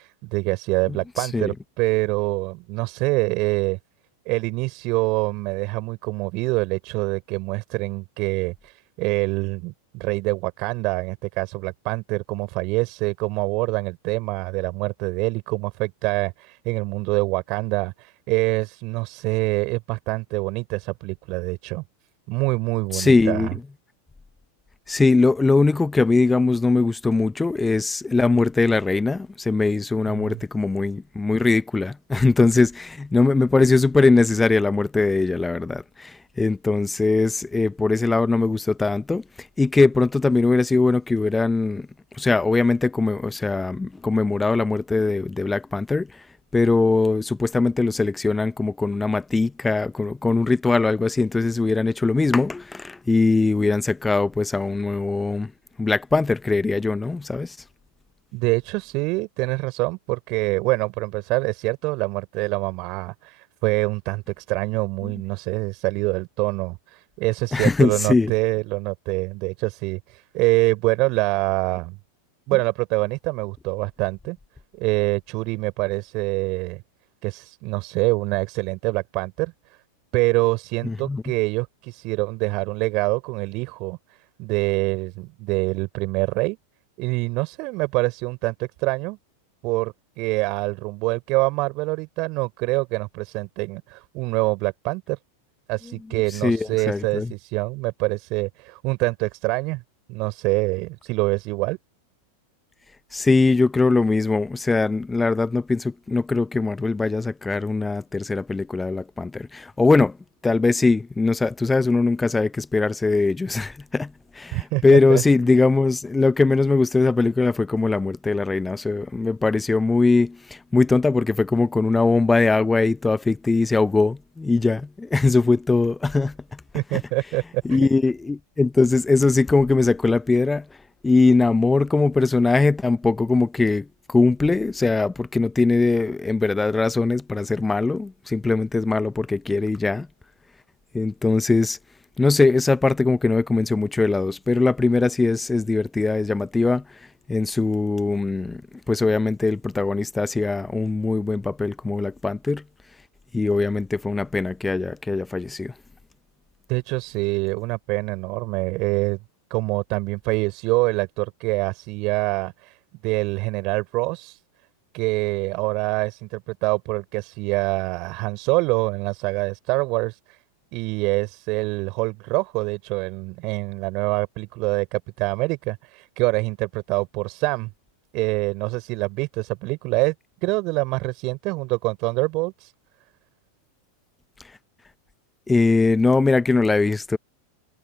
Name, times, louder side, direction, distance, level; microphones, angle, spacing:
voice 1, 0.0-3.8 4.3-21.8 22.3-23.5 30.1-30.4 58.3-72.0 72.5-74.4 74.8-76.8 77.2-79.5 80.1-84.0 84.4-86.6 87.0-89.2 89.6-95.2 95.7-99.8 100.1-101.8 114.5-115.2 126.7-127.8 156.7-159.2 159.5-162.8 163.0-164.4 164.9-170.4 170.7-177.7 178.1-180.1 180.4-182.7, right 25 dB, 40° right, 4.7 m, -25 dB
voice 2, 0.9-1.5 22.9-23.6 24.9-39.2 39.6-41.9 42.1-46.1 46.5-55.5 55.8-57.6 65.0-65.1 67.5-68.3 80.8-81.2 96.4-97.3 103.1-110.2 110.4-114.1 114.4-126.3 127.6-130.6 131.0-140.1 140.9-141.8 142.2-146.8 147.3-148.6 148.9-152.6 153.3-155.7 185.5-187.2, left 3 dB, 10° left, 0.8 m, -21 dB
figure-of-eight pair, 90°, 0 cm